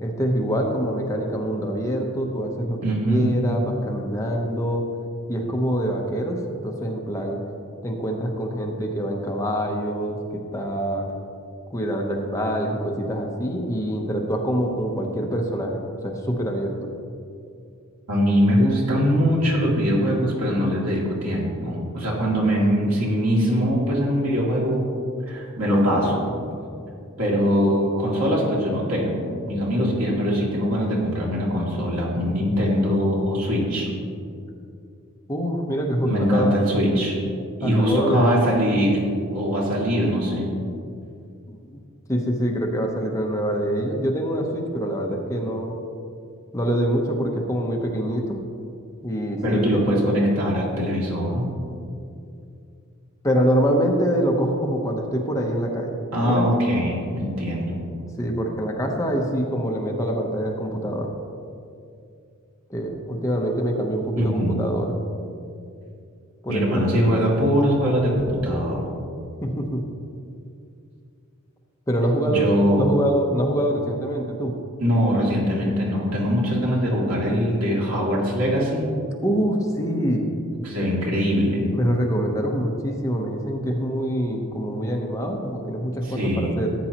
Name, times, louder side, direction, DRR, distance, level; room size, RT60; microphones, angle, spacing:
voice 1, 0.0-2.8 3.1-4.8 5.3-7.4 7.8-11.1 11.7-16.8 35.3-36.5 37.6-38.4 41.5-41.8 42.1-45.7 46.5-48.4 49.0-49.6 53.2-56.0 56.2-56.4 58.2-61.1 62.7-64.9 66.4-67.0 69.4-69.8 71.9-74.5 79.2-80.3 81.7-86.7, equal, 15° left, 1 dB, 0.9 m, -25 dB
voice 2, 2.8-3.3 18.1-24.9 25.3-26.3 27.2-33.9 36.0-37.2 37.6-39.0 39.3-40.5 49.4-51.5 56.1-57.8 64.1-64.6 66.5-68.9 72.2-72.9 74.8-78.9 80.6-81.8 86.0-86.6, equal, 75° right, -4 dB, 2.6 m, -22 dB
14.0 x 9.1 x 3.0 m, 2.4 s
head